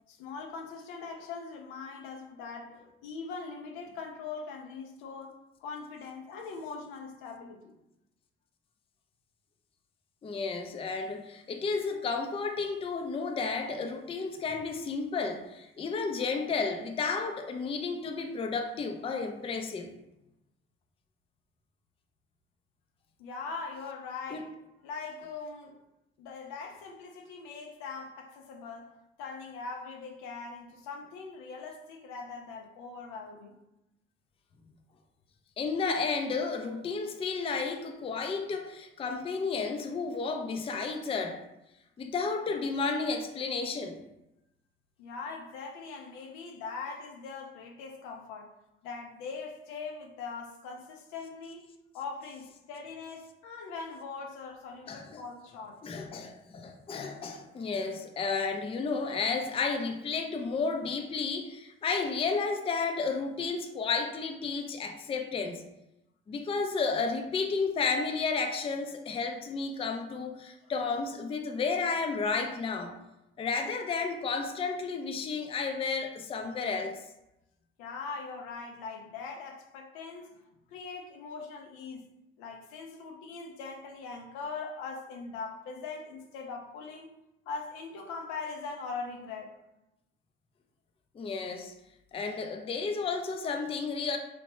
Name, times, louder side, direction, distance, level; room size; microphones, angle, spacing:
voice 1, 0.1-7.7 23.2-24.5 24.8-25.8 26.2-33.5 45.0-48.5 48.8-51.7 51.9-55.8 70.6-70.7 77.8-80.4 80.7-82.1 82.4-87.2 87.5-89.6, left 4 dB, 70° left, 0.5 m, -41 dB
voice 2, 10.2-19.9 24.3-24.4 35.6-41.4 42.0-44.0 54.9-55.2 55.8-65.6 66.3-72.9 73.4-77.0 91.2-91.7 92.1-94.2, left 4 dB, 20° left, 0.4 m, -32 dB
3.0 x 2.1 x 3.0 m
hypercardioid pair, 50°, 30 cm